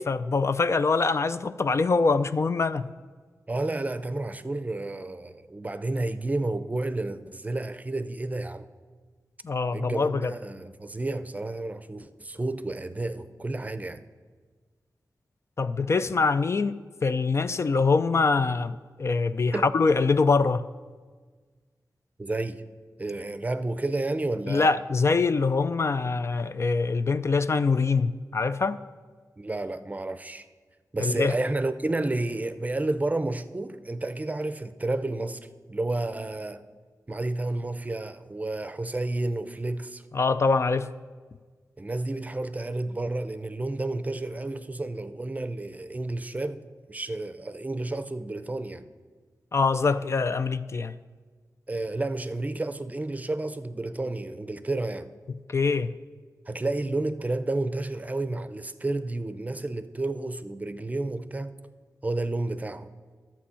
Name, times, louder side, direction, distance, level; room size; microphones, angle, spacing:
voice 1, 0.0-2.9 9.4-10.3 15.6-20.7 24.5-28.8 31.0-31.3 40.1-40.9 49.5-51.0 55.5-55.9, left 4 dB, 45° left, 0.4 m, -24 dB
voice 2, 3.5-8.6 9.7-14.0 19.5-19.7 22.2-22.6 23.0-24.7 29.4-30.5 30.9-35.4 35.7-36.6 37.1-40.0 41.8-46.6 46.9-48.9 51.7-55.1 56.5-61.5 62.0-62.9, right 2 dB, 25° right, 0.6 m, -31 dB
11.5 x 7.3 x 5.7 m
wide cardioid pair, 85°, 6 cm